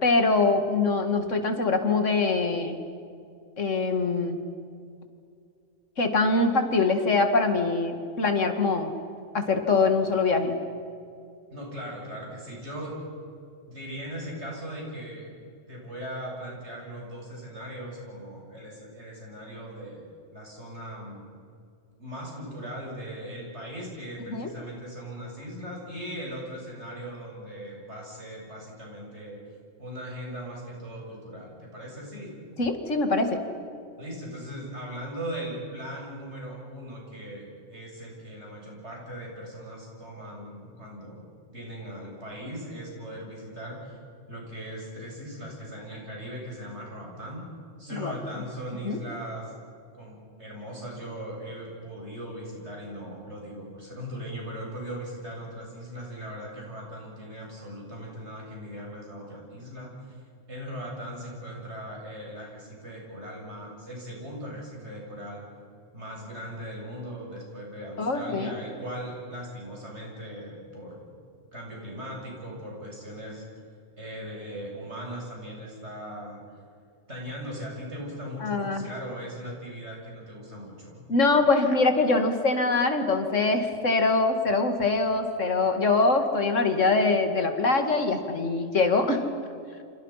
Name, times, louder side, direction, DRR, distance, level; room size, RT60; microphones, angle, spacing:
voice 1, 0.0-2.8 3.6-4.4 6.0-8.9 9.3-10.6 24.3-24.5 32.6-33.4 48.0-48.1 48.8-49.0 68.0-68.5 78.4-78.9 81.1-89.2, left 3 dB, 80° left, 6 dB, 2.6 m, -23 dB
voice 2, 11.5-12.9 13.7-15.3 15.7-21.2 22.0-29.4 29.8-32.4 34.0-44.0 44.3-47.5 47.8-49.6 49.9-60.2 60.5-65.5 65.9-71.0 71.5-73.4 74.0-76.4 77.1-81.1, equal, 65° right, -2 dB, 7.9 m, -39 dB
30.0 x 27.0 x 5.8 m, 2.4 s
omnidirectional pair, 1.3 m